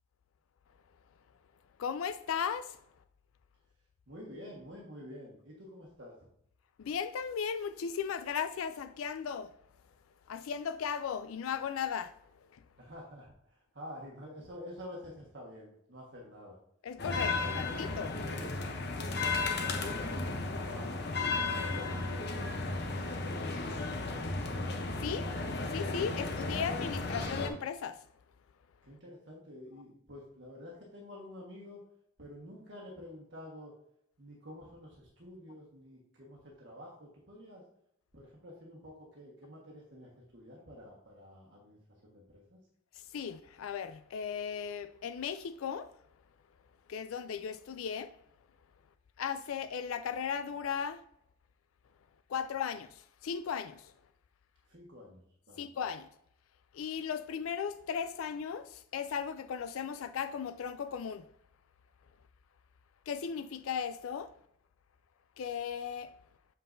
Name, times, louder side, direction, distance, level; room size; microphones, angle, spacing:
voice 1, 1.8-2.8 6.8-9.5 10.3-12.1 12.5-12.6 16.8-18.1 25.0-25.3 25.7-28.0 43.1-45.9 46.9-48.1 49.2-51.0 52.3-53.9 55.6-56.1 56.7-61.3 63.1-64.3 65.4-66.1, left 7 dB, 85° left, 0.4 m, -36 dB
voice 2, 4.1-6.3 12.8-16.6 17.4-17.8 18.2-18.5 18.9-21.0 21.5-24.5 26.1-27.1 28.8-31.8 32.2-33.7 34.2-37.6 38.1-42.6 54.7-55.7, left 1 dB, 60° right, 1.4 m, -49 dB
sound 1, 17.0-27.5, left 3 dB, 50° left, 0.7 m, -34 dB
7.2 x 5.6 x 2.6 m
head